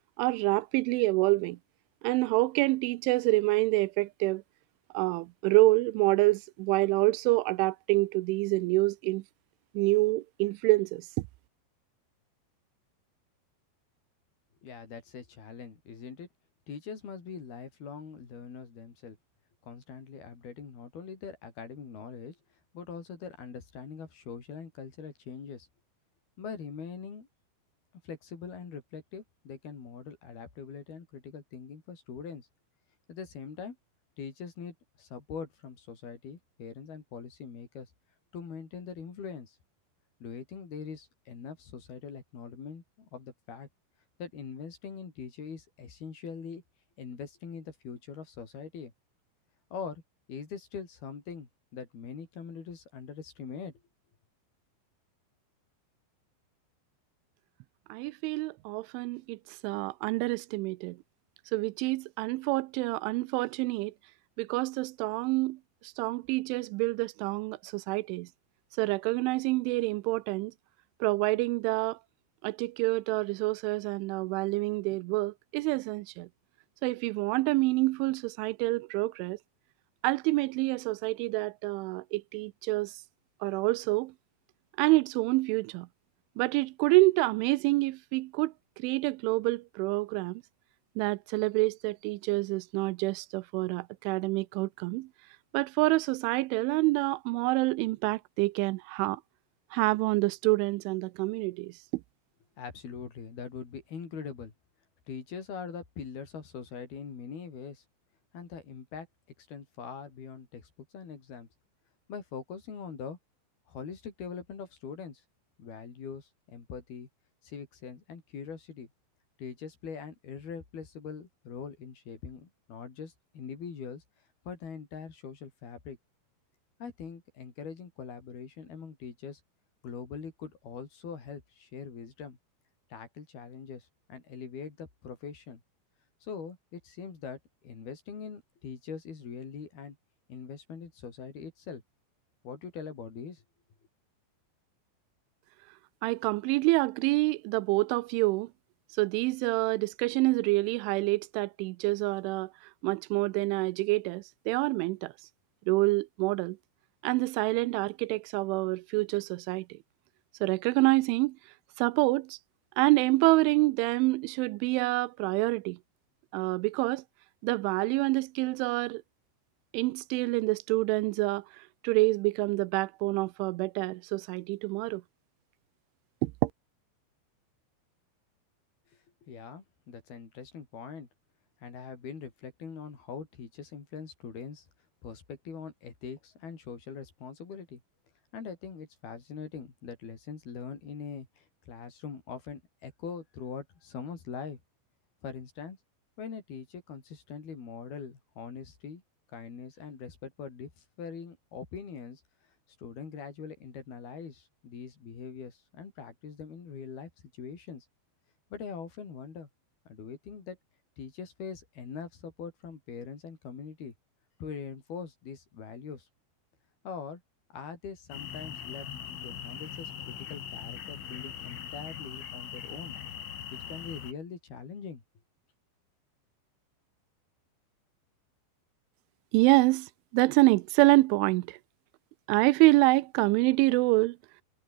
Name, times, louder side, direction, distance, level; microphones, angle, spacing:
voice 1, 0.2-1.6 2.0-4.4 4.9-9.2 9.8-11.1 57.9-59.4 59.6-61.0 61.5-63.9 64.4-65.6 66.0-68.3 68.8-70.5 71.0-72.0 72.4-76.3 76.8-79.4 80.0-82.9 83.4-84.1 84.8-85.9 86.4-90.4 91.0-95.1 95.5-99.2 99.7-101.7 146.0-148.5 149.0-152.5 152.8-155.1 155.7-156.6 157.0-159.7 160.4-161.4 161.8-162.4 162.8-165.8 166.3-167.0 167.4-169.0 169.7-171.4 171.8-175.0 176.2-176.5 229.3-231.6 232.3-234.2, right 22 dB, 90° right, 3.1 m, -27 dB
voice 2, 14.6-16.3 16.7-19.2 19.6-22.4 22.7-25.7 26.4-27.3 28.0-32.5 33.1-33.8 34.2-37.9 38.3-39.6 40.2-42.8 43.1-43.7 44.2-46.6 47.0-48.9 49.7-50.0 50.3-53.7 102.6-104.5 105.1-107.8 108.3-109.1 109.4-111.5 112.1-113.2 113.7-115.2 115.6-117.1 117.4-118.9 119.4-124.0 124.5-126.0 126.8-129.4 129.8-132.4 132.9-135.6 136.2-137.4 137.6-140.0 140.3-141.8 142.4-143.4 179.2-181.1 181.6-184.7 185.0-187.8 188.3-194.6 195.2-195.8 196.2-199.0 199.3-202.2 202.8-207.1 207.4-207.9 208.5-209.5 209.9-210.6 211.0-213.9 214.4-216.1 216.8-217.2 217.5-218.9 219.2-223.0 223.5-225.0, left 6 dB, 55° left, 6.0 m, -42 dB
sound 1, 218.1-224.1, left 9 dB, 90° left, 5.7 m, -41 dB
omnidirectional pair, 5.4 m